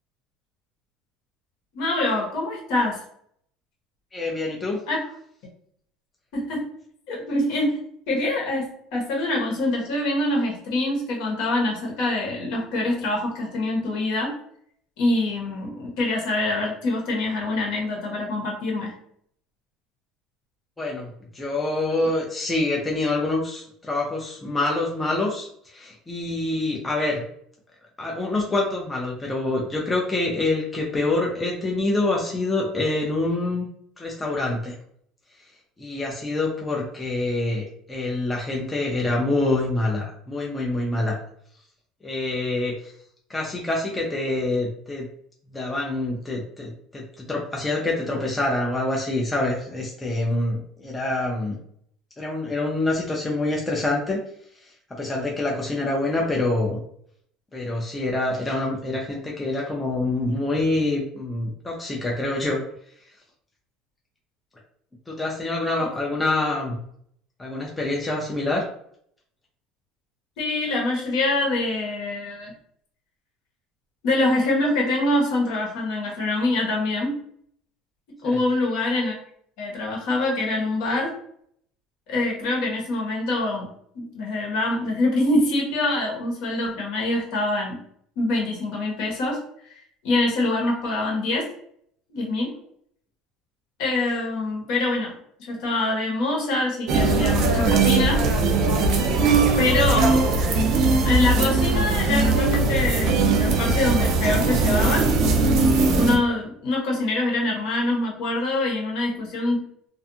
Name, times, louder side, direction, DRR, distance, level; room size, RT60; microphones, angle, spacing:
voice 1, 1.7-3.0 4.9-5.0 6.3-6.6 7.1-7.8 8.1-14.3 15.0-18.9 70.4-72.5 74.0-77.1 78.2-79.1 79.6-81.1 82.1-83.7 83.9-87.7 88.2-89.4 90.0-91.5 92.1-92.5 93.8-98.2 99.6-100.2 101.0-105.0 105.9-109.6, left 2 dB, 65° left, -1 dB, 1.1 m, -24 dB
voice 2, 4.1-4.8 20.8-21.1 21.3-27.2 28.0-33.7 34.0-34.8 35.8-41.2 42.0-42.9 43.3-45.1 45.5-51.6 52.2-54.2 54.9-56.8 57.5-62.6 65.1-66.8 67.4-68.6 78.2-78.4, left 2 dB, 10° left, -1 dB, 0.4 m, -26 dB
sound 1, 96.9-106.2, right 3 dB, 50° right, 0.5 m, -20 dB
2.4 x 2.3 x 2.7 m, 0.66 s
cardioid pair, 150°, 0 cm